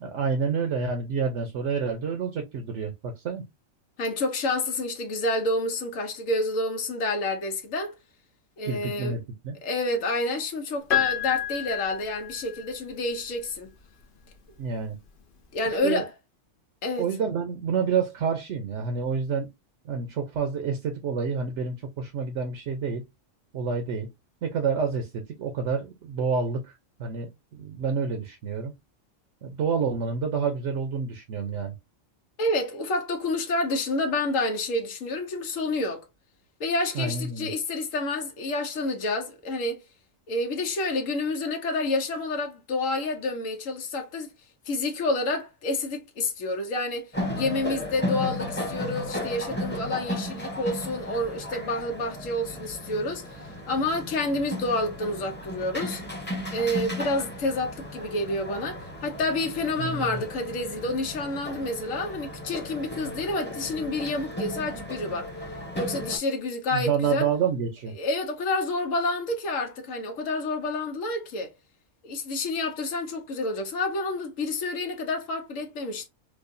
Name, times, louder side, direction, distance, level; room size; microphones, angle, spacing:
voice 1, 0.0-3.4 8.6-9.6 14.6-15.0 15.8-16.0 17.0-19.5 19.8-23.0 23.5-24.1 24.4-26.7 27.0-28.7 29.4-31.7 36.9-37.5 59.8-60.2 66.7-67.9, right 5 dB, 70° right, 1.0 m, -28 dB
voice 2, 4.0-7.9 8.6-9.2 9.6-13.7 15.5-16.1 16.8-17.1 32.4-36.0 36.6-39.8 40.3-44.3 44.7-53.2 53.7-56.0 56.5-65.3 65.8-67.3 68.0-71.5 72.0-76.1, left 2 dB, 85° left, 1.3 m, -29 dB
Piano, 10.9-12.9 14.2-14.3, left 12 dB, 50° left, 0.9 m, -29 dB
sound 1, 47.1-66.2, left 1 dB, 10° left, 0.9 m, -35 dB
4.7 x 2.4 x 2.6 m
omnidirectional pair, 1.3 m